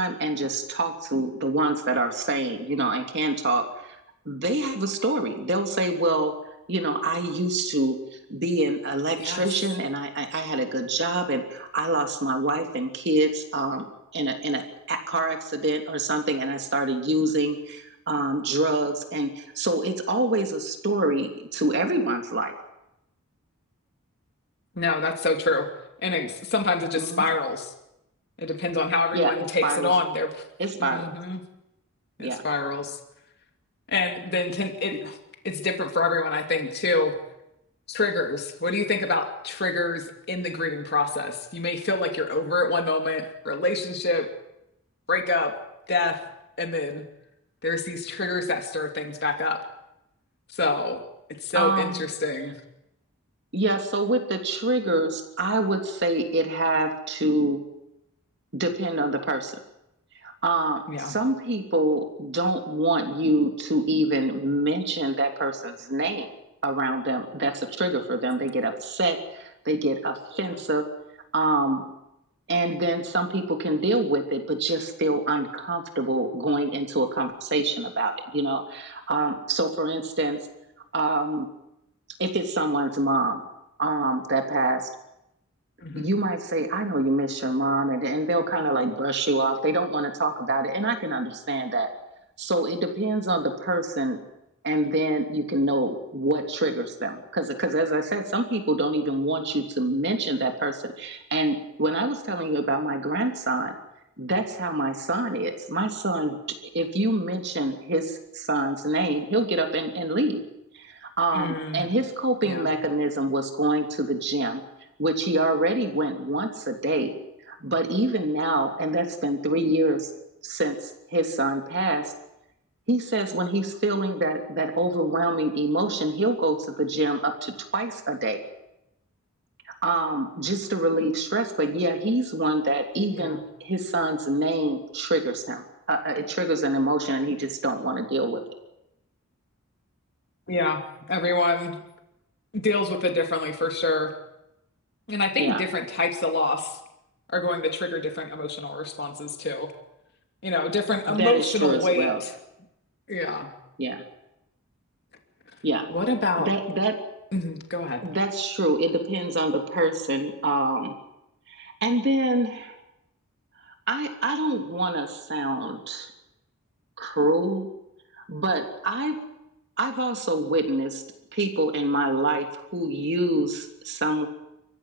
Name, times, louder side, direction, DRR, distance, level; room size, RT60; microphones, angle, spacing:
voice 1, 0.0-3.6 4.2-6.3 6.7-8.0 8.3-13.8 14.1-14.6 14.9-22.5 27.0-27.2 29.1-29.3 29.6-29.9 30.6-31.0 32.2-32.4 34.9-35.0 51.5-52.0 53.5-57.6 58.5-59.5 60.2-66.3 66.6-70.9 71.3-71.8 72.5-80.4 80.9-81.5 82.2-83.4 83.8-84.9 85.9-91.9 92.4-94.2 94.6-103.7 104.2-106.4 106.7-110.4 110.8-114.6 115.0-117.1 117.5-120.1 120.4-120.8 121.1-122.1 122.9-128.4 129.8-138.4 145.4-145.6 151.1-152.2 153.8-154.0 155.6-155.9 156.4-157.0 158.0-160.9 161.5-162.8 163.9-166.1 167.0-167.7 168.3-169.2 169.8-171.0 171.3-174.3, right 2 dB, 50° right, 5 dB, 3.0 m, -25 dB
voice 2, 24.8-25.7 26.0-27.7 28.4-30.4 30.8-31.4 32.2-33.0 33.9-35.2 35.4-37.1 37.9-44.3 45.1-45.5 45.9-46.2 46.6-47.1 47.6-49.6 50.5-51.0 51.4-52.6 60.9-61.1 70.4-70.5 85.8-86.1 111.3-111.9 112.4-112.7 133.1-133.4 140.5-140.8 141.1-141.8 142.5-144.1 145.1-146.8 147.3-149.7 150.4-152.1 153.1-153.5 155.9-156.5 157.3-158.0, left 3 dB, 45° left, 4 dB, 2.7 m, -26 dB
28.0 x 15.0 x 9.4 m, 0.86 s
head